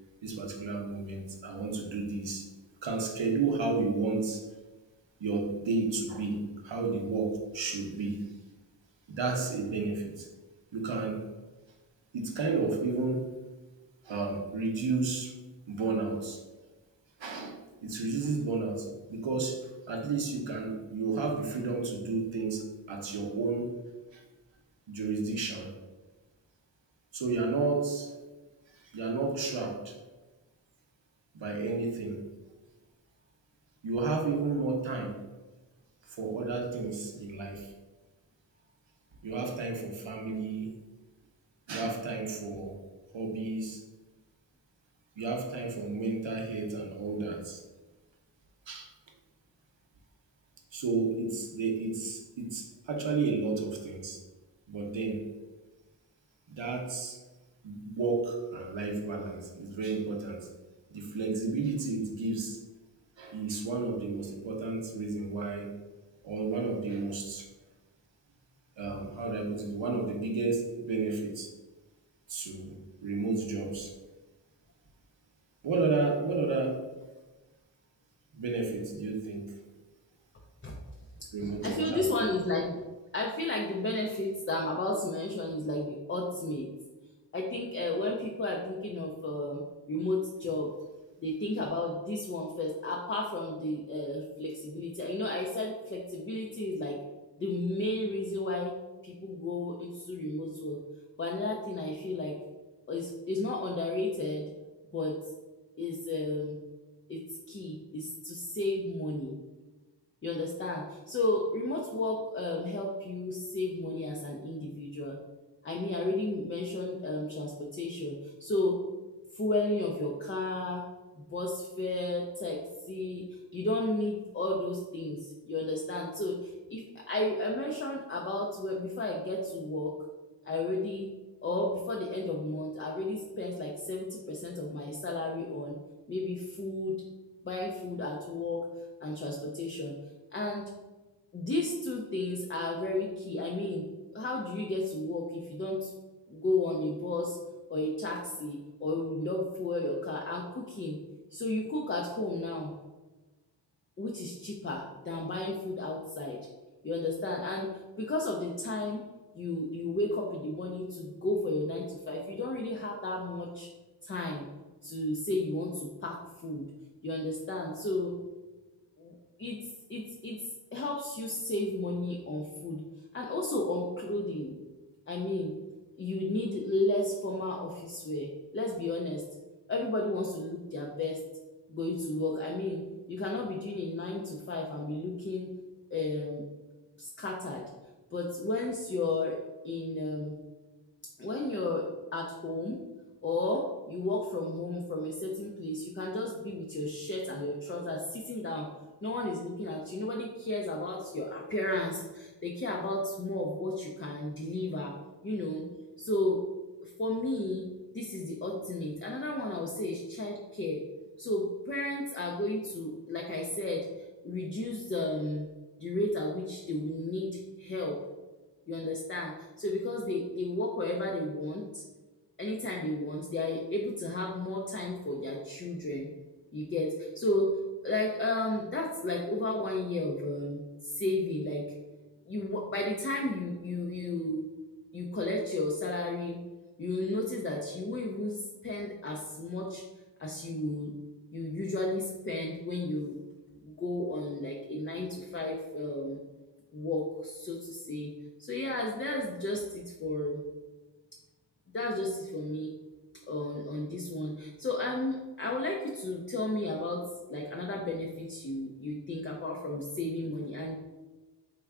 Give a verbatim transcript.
this particular moment. I want to do this. You can schedule how you want your day to be, how the work should be. That's a benefit. You can, it kind of even um, reduce burnout. It reduces burnout because at least you can you have the freedom to do things at your own jurisdiction. So you are not you are not trapped by anything. You have even more time for other things in life. You have time for family, you have time for hobbies, you have time for mental health and all that. So it's the- it's it's actually a lot of things. But then that work and life balance is very important. The flexibility it gives is one of the most important reason why, or one of the most um, how do I put it, one of the biggest benefits to remote jobs. What other what other benefits do you think remote I jobs feel this have? one is like I feel like the benefits that I'm about to mention is like the ultimate. I think uh, when people are thinking of um, remote job, they think about this one first. Apart from the uh, flexibility, you know, I said flexibility is like the main reason why people go into remote work. But another thing I feel like is is not underrated, but is um it's key is to save money. You understand? So remote work um, help you save money as an individual. I mean, I already mentioned um, transportation. So fueling of your car, bus fare, taxi, you don't need all those things. You understand? So if I, I mentioned about where before I get to work, I already or before the end of the month, I already spent like seventy percent of my salary on maybe food, buying food at work and transportation. And these two things are very key. I mean, how do you get to work if you don't go on a bus or a taxi or you don't fuel your car and cooking? So you cook at home now, which is cheaper than buying food outside. You understand? And because of the time you you wake up in the morning to go for your nine to five, you don't really have that much time to say you want to pack food. You understand? So it's it's it's helps you save money on food and also on clothing. I mean, you need less formal office wear. Let's be honest, everybody wants to look their best going to work. I mean, you cannot be doing a nine to five and be looking um scattered. But once you're in um when you're at home or you work from home from a certain place, you can just be with your shirt and your trousers sitting down. No one is looking at you. Nobody cares about your appearance. They care about more of what you can deliver, you know. So for me, this is the ultimate. Another one I would say is childcare. So parents are going to, like I said, reduce um, the rate at which they will need help. You understand? So because they, they work wherever they want, anytime they want, they are able to have more time for their children. You get? So like um that's like over one year of um saving. Like you wo- by the time you you you you collect your salary, you will notice that you won't even spend as much as you you usually spend when you go on like a nine to five um work, so to say. So yeah, that's just it for that's just it for me on on this one. So um I would like you to tell me about like another benefit you you think apart from saving money. And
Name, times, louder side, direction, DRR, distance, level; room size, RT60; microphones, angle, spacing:
voice 1, 0.2-2.5 2.8-4.4 5.2-8.3 9.1-10.3 10.7-11.2 12.1-13.3 14.0-15.3 15.7-16.4 17.2-23.8 24.1-24.2 24.9-25.7 27.1-28.2 28.7-30.0 31.3-32.2 33.8-35.2 36.0-37.7 39.2-40.7 41.7-42.8 43.1-43.8 45.2-47.6 48.7-48.9 50.7-54.2 54.7-55.2 56.5-57.2 57.6-60.5 60.9-62.6 63.2-65.7 66.2-67.5 68.8-71.5 72.3-72.7 73.0-73.9 75.6-76.8 78.3-79.5 81.3-82.1, right 4 dB, 80° right, 2 dB, 0.7 m, -32 dB
voice 2, 81.4-82.8 83.1-86.7 87.3-89.6 89.9-90.7 91.2-97.0 97.4-98.7 99.0-100.8 101.2-102.4 102.9-104.5 104.9-105.2 105.8-106.6 107.1-109.4 110.2-115.2 115.6-118.8 119.3-120.8 121.2-122.6 122.9-129.9 130.4-131.1 131.4-135.8 136.1-136.9 137.4-138.7 139.0-140.0 140.3-140.7 141.3-143.9 144.1-145.9 146.3-147.4 147.7-151.0 151.3-152.7 154.0-156.4 156.8-157.7 158.0-159.0 159.3-163.7 164.0-164.5 164.8-166.7 167.0-168.2 169.0-169.6 169.9-170.4 170.7-172.8 173.1-174.6 175.1-175.5 176.0-179.2 179.7-181.2 181.7-182.8 183.1-185.5 185.9-186.4 187.0-187.6 188.1-189.4 189.6-190.4 191.2-192.8 193.2-198.7 199.0-204.9 205.2-205.6 206.0-206.4 206.8-207.7 207.9-210.8 211.2-213.9 214.2-215.5 215.8-218.0 218.7-221.8 222.4-226.1 226.5-227.5 227.8-231.6 232.3-234.4 234.9-236.4 236.8-239.8 240.2-240.9 241.3-243.1 243.6-246.2 246.7-248.1 248.4-250.4 251.7-252.7 253.3-257.0 257.3-260.7, left 2 dB, 30° left, 0 dB, 0.4 m, -33 dB
3.4 x 2.2 x 3.4 m, 1.2 s
wide cardioid pair, 40°, 44 cm